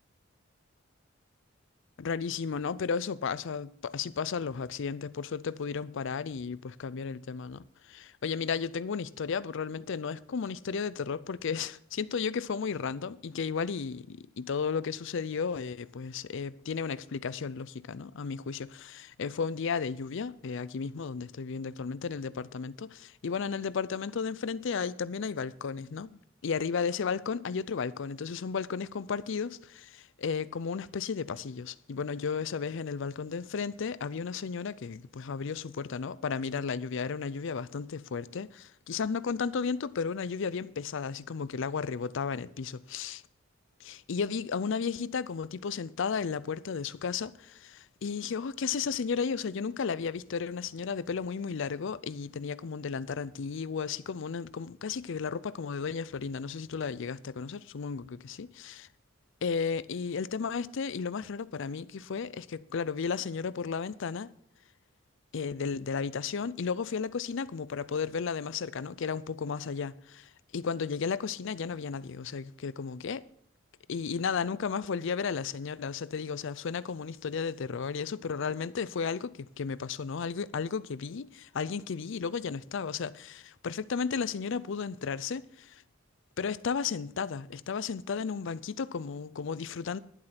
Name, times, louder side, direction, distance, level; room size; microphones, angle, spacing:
voice 1, 2.0-43.2 43.8-58.9 59.4-64.3 65.3-73.2 73.9-85.8 86.4-90.0, left 5 dB, 65° left, 0.5 m, -34 dB
11.0 x 7.7 x 5.8 m
head